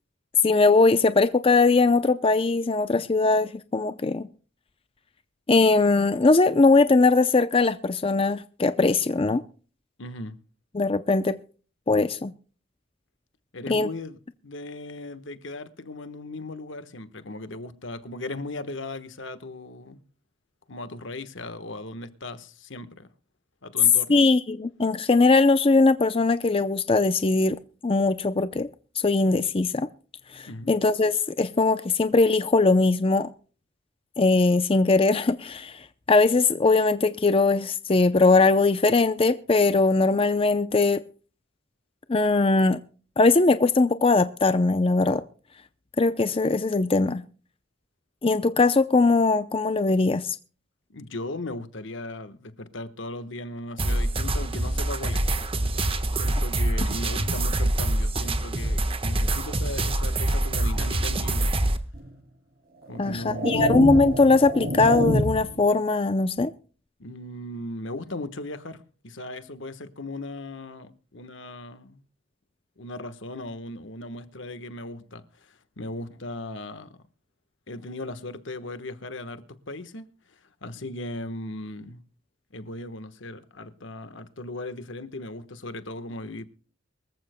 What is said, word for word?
Si me voy, si aparezco cada día en otro país, en otras ciudades, es como que, em, no sé, no voy a tener de cerca a las personas que aprecio, ¿no? Ujú. De repente, por eso. Eres Y muy de, de quedarte como en un mismo lugar siempre, como que te gusta, como que eres muy apegada quizá a tu, como a tus raíces a- o a donde estás siempre, a tu entorno. sí, en general no soy una persona que le gusta decidir mucho porque soy indecisa. Ujú. Entonces es como que siempre elijo lo mismo eh, sin querer. A veces obviamente quiero este, probar algo diferente, pero normalmente mm, a veces me cuesta un poco adaptarme, la verdad. Creo que ese, ese es el tema. ¿Y en tu caso, cómo, cómo lo verías? Yo me gustaría despertar todos los días en una ciudad distinta, aunque no sepa cuál es. Siento que me gusta mucho el cambio, siento que necesito esa, esa, esa como dinámica en mi vida. Como que Ajá. ¿Y en algún no... momento lo has aplicado de alguna forma, no sé? mm, me gusta mucho viajar, quizá eso puede ser como una, una, una razón o un- una muestra de que me gusta. Me gusta, he tenido la suerte de poder viajar en hartos países, así que mm, he podido conocer harta, hartos lugares diferentes y me gusta sobre todo como vivir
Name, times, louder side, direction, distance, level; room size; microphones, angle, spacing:
voice 1, 0.4-4.3 5.5-9.4 10.7-11.4 11.9-12.3 13.7-13.9 24.1-28.7 29.0-29.9 30.3-33.3 34.2-41.0 42.1-42.8 43.2-45.2 46.0-47.2 48.2-50.4 63.0-66.5, left 3 dB, 30° left, 0.5 m, -20 dB
voice 2, 10.0-10.4 13.5-14.2 14.4-20.0 20.7-23.1 23.6-24.2 30.4-30.7 50.9-55.3 56.1-61.5 62.9-63.7 67.0-72.0 72.8-76.9 77.7-80.1 80.6-82.0 82.5-86.5, left 2 dB, 70° left, 1.3 m, -37 dB
sound 1, 53.8-61.8, right 1 dB, 30° right, 1.2 m, -25 dB
sound 2, 61.9-62.1 62.8-65.6, equal, 50° right, 2.4 m, -27 dB
24.0 x 14.5 x 2.2 m
head